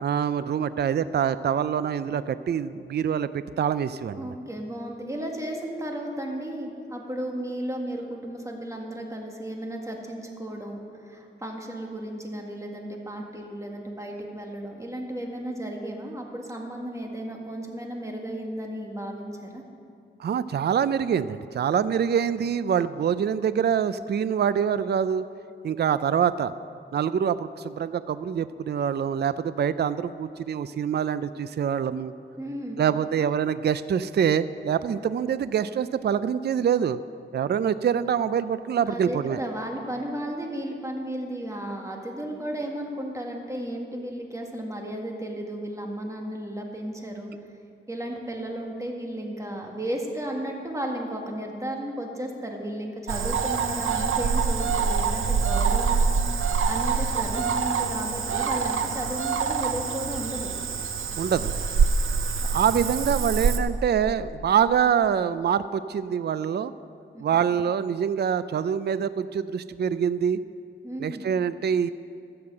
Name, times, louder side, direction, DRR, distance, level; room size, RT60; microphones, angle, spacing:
voice 1, 0.0-4.3 20.2-25.2 25.6-26.5 26.9-32.1 32.8-37.0 37.3-39.4 61.2-61.5 62.4-66.7 67.2-70.4 71.0-71.9, right 8 dB, 55° right, 14 dB, 0.4 m, -25 dB
voice 2, 4.1-19.6 32.4-32.8 38.9-47.3 47.9-60.5 67.1-67.2 70.8-71.2, right 1 dB, 15° right, 1 dB, 1.9 m, -34 dB
Cricket / Frog, 53.1-63.6, right 5 dB, 85° right, 0.8 m, -25 dB
13.0 x 7.9 x 7.7 m, 2.4 s
wide cardioid pair, 80°, 21 cm